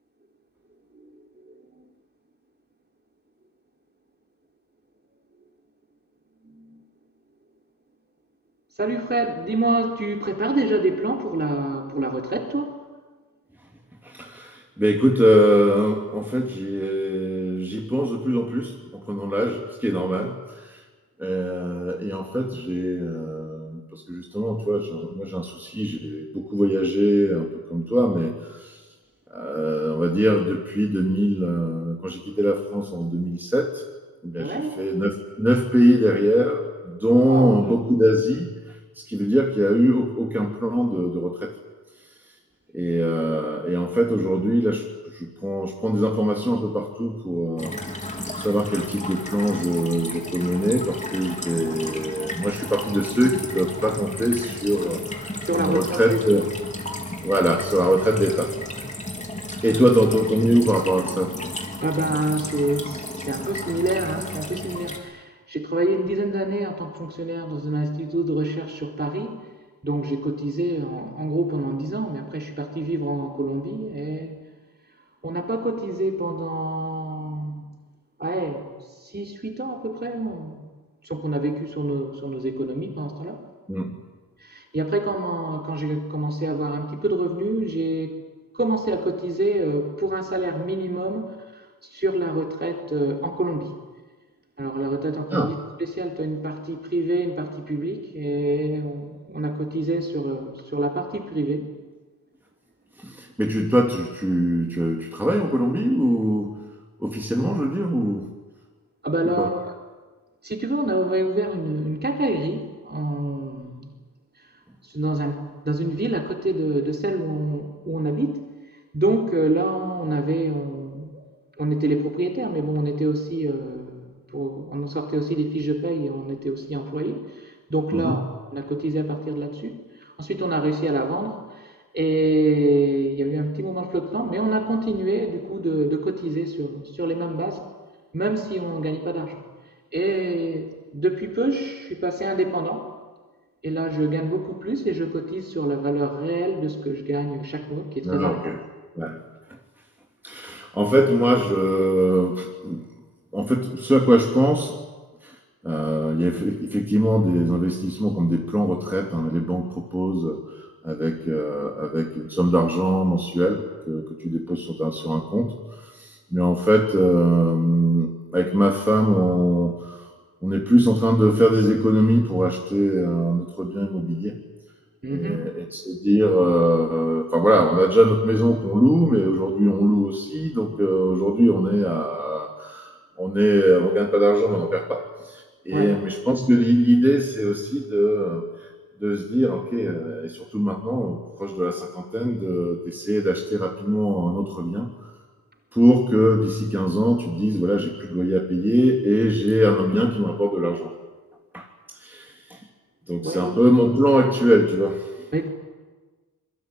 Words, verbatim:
Salut Fred, dis-moi, tu prépares déjà des plans pour la, pour la retraite, toi? Ben écoute, euh, en fait, j'y j'y pense de plus en plus en prenant de l'âge, ce qui est normal. Euh, et en fait, j'ai, euh, parce que justement, tu vois, j'ai un- moi j'ai un souci, j'ai beaucoup voyagé, un peu comme toi, mais euh, on va dire depuis deux mille, euh, quand j'ai quitté la France en deux mille sept, eh bien, j'ai Ouais. fait neuf, neuf pays derrière, dont Waouh. beaucoup d'Asie, ce qui veut dire qu'il n'y a eu au- aucun plan de, de retraite. Et, euh, et en fait, aujourd'hui, là, je, je prends, je prends des informations un peu partout pour, euh, pour savoir quel type de plan je, je peux mener, parce que j'ai- moi, je suis partie de ceux qui ne peuvent pas compter sur Sur la une retraite retraite, euh, d'État. voilà, sur la retraite d'État. Et toi, t'en t'en- t'en es où par rapport à ça? Ah ben, c'est c'est un peu similaire, hein, c'est un peu similaire. J'ai travaillé une dizaine d'années en tant que fonctionnaire dans un institut de recherche sur Paris, donc j'ai cotisé en, en gros pendant dix ans, mais après je suis parti vivre en Colombie et on n'a pas cotisé pendant ouais, six huit ans à peu près, hein. Sauf qu'on a vécu sur nos, sur nos économies pendant ce temps-là. Hmm. Et après, quand, quand j'ai commencé à avoir un petit peu de revenus, j'ai commencé à cotiser euh, pour un salaire minimum sur la retraite euh, en Colombie. Alors, la retraite en Ah, Colombie, c'est spécial. Tu as une partie privée, une partie publique. Et on, on a cotisé sur, euh, sur la partie privée. mais tu, toi, tu, tu, tu, tu travailles en Colombie ou officiellement, je veux dire, ou, Ah bah ou là, pas? si tu veux, on avait ouvert une, une quincaillerie en- dans un- dans une ville à côté de, de celle où on, où on habite. Donc euh, là, on avait, on, on était les propriétaires, mais bon, on était aussi, euh, pour, on en sortait aussi des fiches de paye et on était aussi employés. Donc là, Mhm. on a cotisé à partir de là-dessus. Ensuite, on a réussi à la vendre et il y a eu un petit moment de flottement, mais on a continué du coup de, de cotiser sur, sur les mêmes bases, même si on ne gagnait pas d'argent. Et depuis peu, je suis passé indépendant. Et là, je gagne beaucoup plus et je cotise sur la valeur réelle de ce que je gagne chaque mois, qui est très Ah, ok. élevée. Ouais. En fait, moi, je, en fait, ce à quoi je pense, Euh, il y a eff- effectivement des investissements comme des plans retraite, hein, les banques proposent avec, euh, avec une somme d'argent mensuelle que, que tu déposes sur, ta- sur un compte. Mais en fait, euh, avec ma femme, on, on est plus en train de faire des économies pour acheter un autre bien immobilier et, Mhm. et de se dire, euh, enfin voilà, on a déjà notre maison qu'on loue, mais aujourd'hui on loue aussi, donc euh, aujourd'hui on est à, on est, on gagne pas d'argent, mais on n'en perd pas. Et, Ouais. mais je pense que l'idée, c'est aussi de, de se dire, OK, euh, et surtout maintenant, proche de la cinquantaine, de- d'essayer d'acheter rapidement un autre bien pour que d'ici quinze ans, tu te dises, voilà, j'ai plus de loyer à payer et j'ai un bien qui me rapporte de l'argent. Donc c'est un Ouais. peu mon plan actuel, tu vois. Bah,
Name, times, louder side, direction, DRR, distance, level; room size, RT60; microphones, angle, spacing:
voice 1, 1.5-1.8 6.4-6.8 8.8-12.8 34.4-34.8 37.2-37.6 55.4-56.5 59.7-59.8 61.8-69.5 69.8-74.4 75.2-77.7 78.2-78.7 79.0-80.7 81.0-83.4 84.4-88.2 88.5-93.7 94.6-101.7 109.0-109.7 110.4-113.9 114.9-118.5 118.9-121.2 121.6-128.2 128.5-137.7 138.1-139.4 139.9-142.9 143.6-148.5 175.0-175.5 185.7-185.9 203.2-203.6 205.3-205.5, right 1 dB, 25° right, 2 dB, 4.5 m, -26 dB
voice 2, 14.0-20.8 21.2-28.8 29.3-33.8 34.2-38.5 38.9-41.5 42.7-47.8 48.4-56.5 57.2-58.5 59.6-61.4 83.7-84.0 95.3-95.5 103.0-106.7 107.0-108.3 109.4-109.5 127.9-128.3 148.0-148.6 148.9-149.3 150.2-152.9 153.3-154.8 155.2-155.4 155.6-170.1 170.4-174.4 175.1-188.7 189.0-195.1 195.7-200.9 201.5-201.7 202.0-202.6 203.1-205.3, equal, 5° right, 0 dB, 3.0 m, -22 dB
sound 1, 47.6-65.0, left 1 dB, 20° left, 4.3 m, -33 dB
26.5 x 22.5 x 9.4 m, 1.3 s
wide cardioid pair, 80°, 38 cm